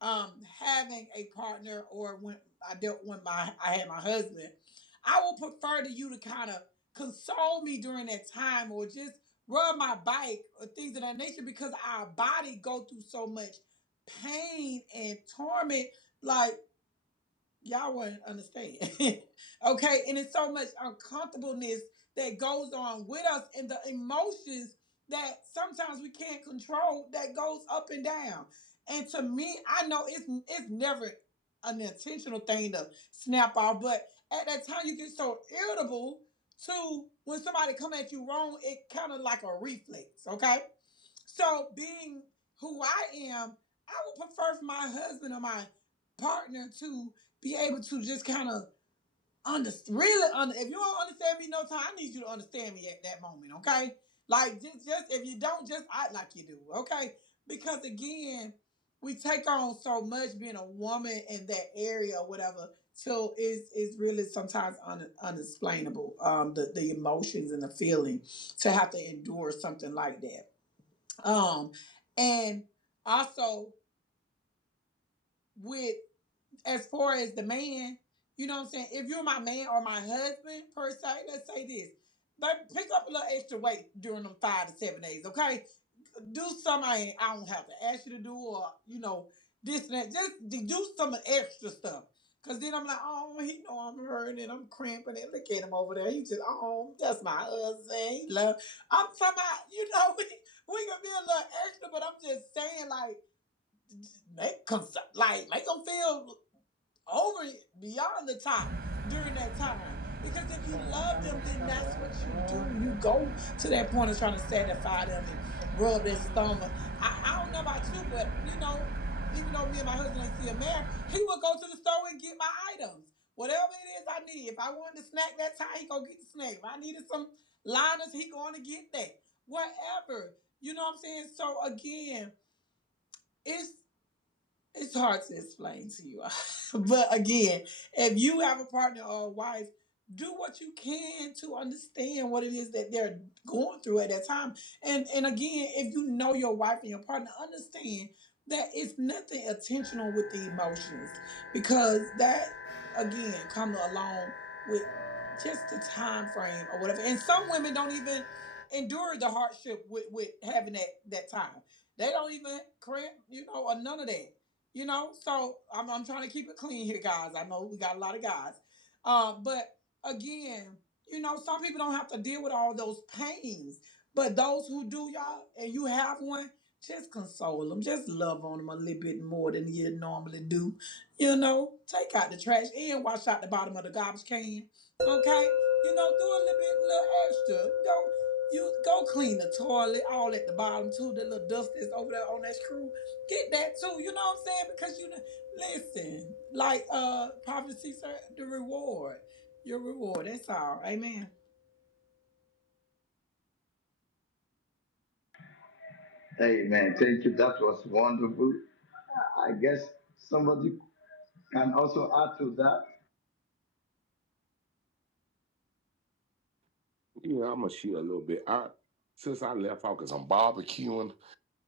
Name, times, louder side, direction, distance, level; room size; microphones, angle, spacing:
voice 1, 0.0-4.5 5.0-6.6 6.9-9.1 9.5-13.5 14.1-15.9 16.2-16.5 17.6-21.8 22.2-24.7 25.1-28.4 28.9-31.1 31.6-34.0 34.3-36.2 36.6-40.6 41.3-42.2 42.6-43.5 43.9-45.7 46.2-47.1 47.4-48.6 49.4-53.9 54.3-57.1 57.5-58.5 59.0-62.7 63.0-70.4 71.2-72.6 73.0-73.7 75.6-75.9 76.6-78.0 78.4-81.9 82.4-85.6 86.1-89.2 89.6-92.0 92.4-100.4 100.7-103.1 103.9-106.3 107.1-108.7 109.0-110.0 110.2-118.9 119.3-123.0 123.4-127.3 127.6-129.1 129.5-130.3 130.6-132.3 133.4-133.7 134.7-139.7 140.1-148.1 148.5-152.5 152.9-154.3 154.6-154.8 155.4-158.2 158.7-161.6 162.0-164.3 164.7-168.5 169.0-169.7 170.0-170.8 171.1-173.7 174.1-176.5 176.8-184.6 185.0-185.5 185.8-188.1 188.5-193.0 193.3-195.2 195.5-199.2 199.6-201.3, left 1 dB, 25° left, 1.3 m, -33 dB
sound 1, 108.6-121.2, right 2 dB, 55° right, 1.1 m, -36 dB
sound 2, 149.8-158.6, left 3 dB, 70° left, 1.4 m, -42 dB
sound 3, 185.0-198.1, left 10 dB, 15° right, 1.9 m, -32 dB
voice 2, 206.4-208.6 208.9-210.0 210.3-210.8 211.1-211.2 211.5-212.9, left 3 dB, 90° left, 0.8 m, -27 dB
voice 3, 217.2-218.7 219.2-221.4, right 4 dB, 35° right, 0.5 m, -31 dB
10.0 x 3.6 x 6.2 m
head